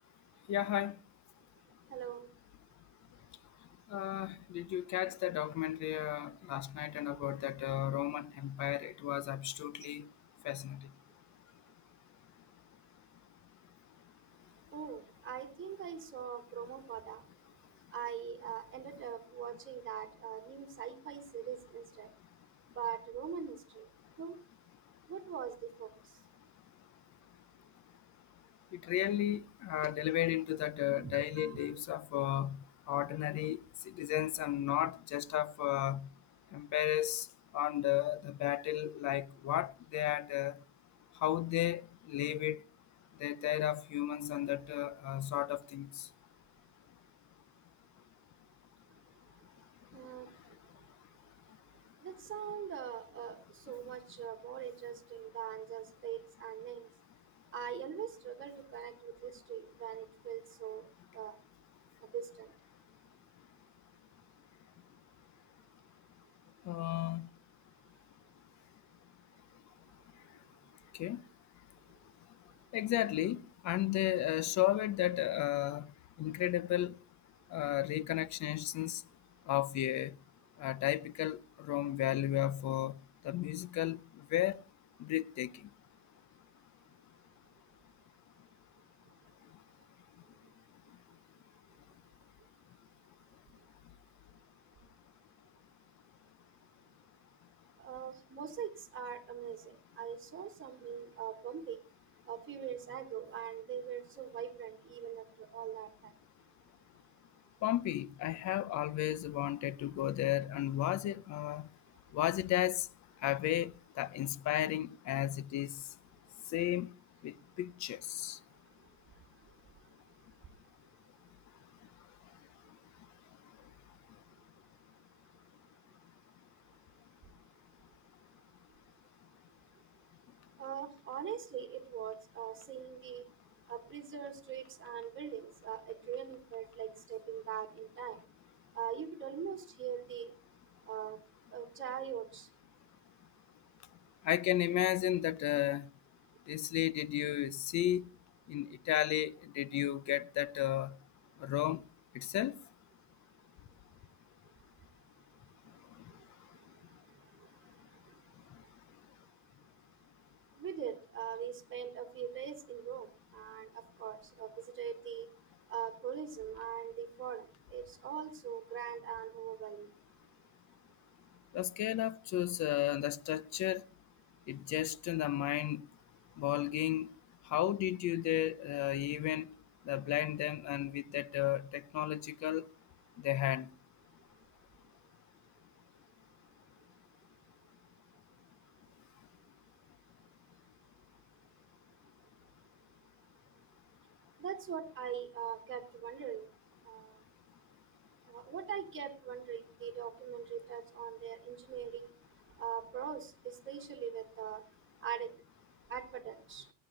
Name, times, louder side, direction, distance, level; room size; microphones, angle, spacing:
voice 1, 0.5-1.0 3.9-10.1 10.4-10.9 28.7-32.6 32.9-33.6 33.9-36.1 36.5-37.3 37.5-40.5 41.2-42.6 43.2-45.9 66.7-67.3 71.0-71.2 72.7-75.9 76.2-77.0 77.5-79.0 79.5-80.1 80.6-82.9 83.2-84.0 84.3-84.5 85.0-85.5 107.6-111.6 112.1-112.9 113.2-113.7 114.0-115.7 116.5-116.9 117.2-118.4 144.2-145.9 146.5-148.0 148.5-150.9 151.4-151.8 152.1-152.6 171.5-173.8 174.5-175.8 176.4-177.1 177.5-179.6 179.9-182.6 183.2-183.7, left 13 dB, 35° left, 0.7 m, -33 dB
voice 2, 1.9-2.3 14.7-17.2 17.9-22.1 22.7-23.9 24.2-24.3 25.1-25.9 30.8-31.7 49.9-50.3 52.0-53.3 53.7-56.9 57.5-60.8 61.1-61.4 62.1-62.5 97.8-101.8 102.3-106.1 130.6-133.3 133.7-138.2 138.7-140.3 140.9-141.2 141.5-142.5 160.6-163.1 163.3-165.3 165.7-169.9 194.4-196.5 196.9-197.1 198.3-202.1 202.6-204.6 205.0-205.3 205.9-206.7, right 8 dB, 25° right, 3.3 m, -42 dB
18.5 x 9.2 x 3.9 m
supercardioid pair, 120°, 49 cm